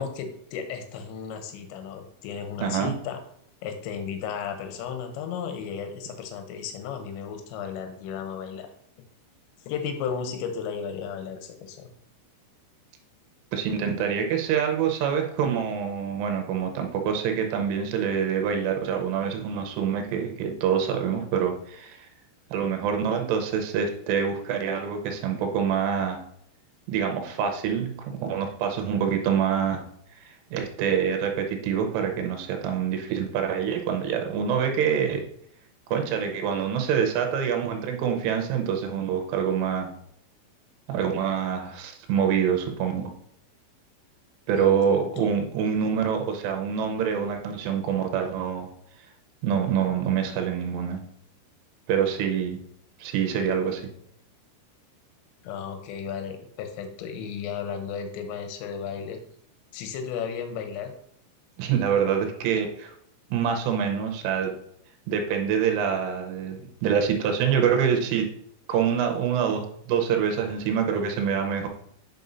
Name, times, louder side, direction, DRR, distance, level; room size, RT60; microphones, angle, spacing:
voice 1, 0.0-3.2 3.6-8.7 9.6-11.9 44.6-45.3 55.4-59.2 59.7-60.9, left 7 dB, 80° left, 6 dB, 2.7 m, -34 dB
voice 2, 2.6-2.9 13.5-22.1 22.5-26.2 26.9-27.9 28.2-29.8 30.2-30.3 30.5-35.2 35.9-39.9 40.9-43.0 44.5-48.7 49.4-51.0 51.9-52.6 53.0-53.9 61.6-62.9 63.3-64.5 65.1-68.3 68.7-71.7, right 7 dB, 85° right, 4 dB, 3.3 m, -26 dB
9.1 x 5.4 x 2.6 m, 0.70 s
omnidirectional pair, 5.8 m